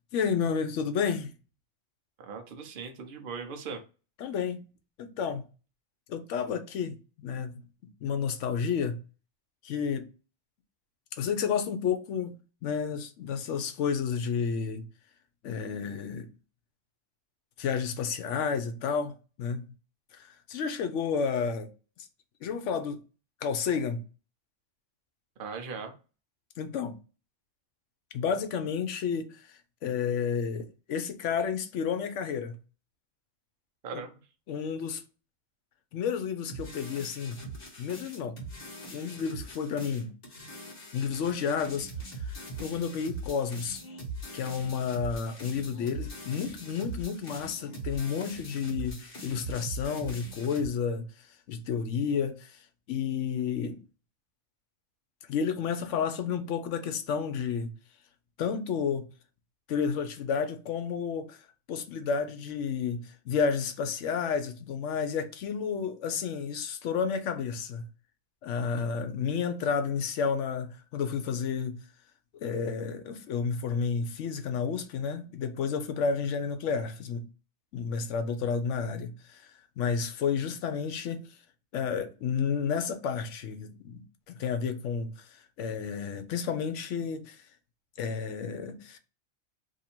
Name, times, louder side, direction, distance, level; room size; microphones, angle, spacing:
voice 1, 0.1-1.3 4.2-4.6 5.0-5.4 6.1-7.6 8.0-9.0 9.6-10.0 11.1-12.3 12.6-14.8 15.4-16.3 17.6-19.6 20.1-21.7 22.4-23.0 23.4-24.0 26.6-26.9 28.1-32.6 33.9-34.0 34.5-35.0 35.9-37.4 37.8-38.4 38.9-40.1 40.9-41.9 42.3-43.8 44.3-51.0 51.5-52.6 52.9-53.8 55.3-57.7 58.4-59.0 59.7-61.4 61.7-67.8 68.4-71.8 72.4-77.3 77.7-79.5 79.8-81.2 81.7-84.0 84.3-87.4 88.0-89.0, left 6 dB, 75° left, 0.9 m, -31 dB
voice 2, 2.2-3.8 25.4-25.9 33.8-34.2, right 5 dB, 50° right, 0.8 m, -39 dB
sound 1, 36.5-50.7, right 2 dB, 50° left, 1.2 m, -41 dB
2.7 x 2.7 x 4.2 m
omnidirectional pair, 1.3 m